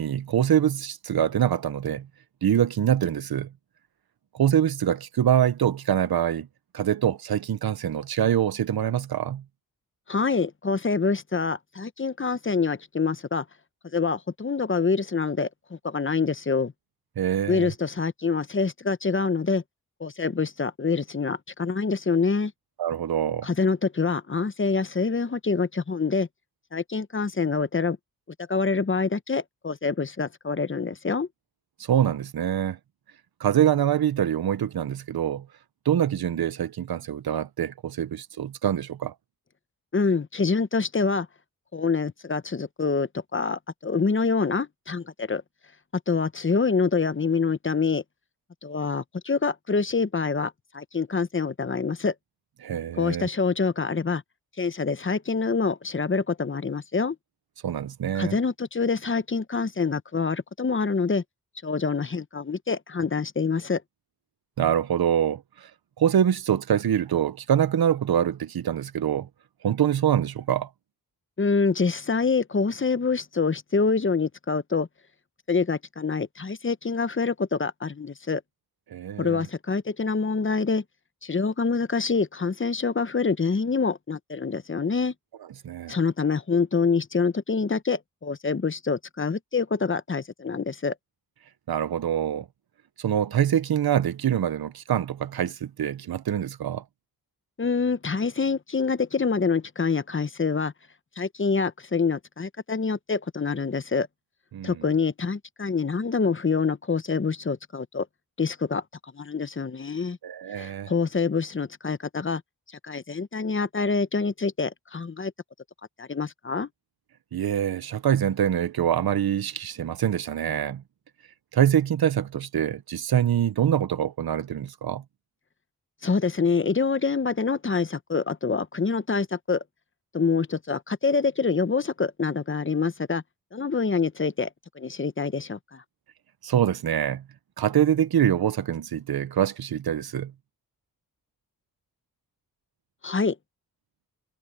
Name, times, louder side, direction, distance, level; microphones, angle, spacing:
voice 1, 0.0-2.1 2.4-3.5 4.3-6.5 6.7-9.4 17.2-17.7 22.8-23.5 31.8-32.8 33.4-35.5 35.9-39.1 52.6-53.3 57.6-58.4 64.6-65.7 66.0-69.3 69.6-70.7 78.9-79.4 85.6-86.0 91.7-92.5 93.0-96.8 104.5-104.9 110.2-110.9 117.3-120.8 121.5-125.0 136.4-137.2 137.6-140.3, right 10 dB, 80° right, 0.8 m, -24 dB
voice 2, 10.1-13.4 13.9-16.7 17.5-19.6 20.0-22.5 23.4-26.3 26.7-28.0 28.5-31.3 39.9-41.3 41.7-45.4 46.1-48.0 48.6-52.1 53.0-54.2 54.6-57.2 58.1-61.2 61.6-63.8 71.4-74.9 75.5-78.4 79.2-80.8 81.2-85.1 85.9-90.9 97.6-100.7 101.2-104.1 104.6-108.1 108.4-108.8 109.1-110.2 110.5-112.4 112.8-115.3 116.0-116.7 126.0-129.6 130.1-133.2 133.5-134.5 134.7-135.8 143.0-143.4, left 4 dB, 35° left, 0.9 m, -26 dB
wide cardioid pair, 75°, 36 cm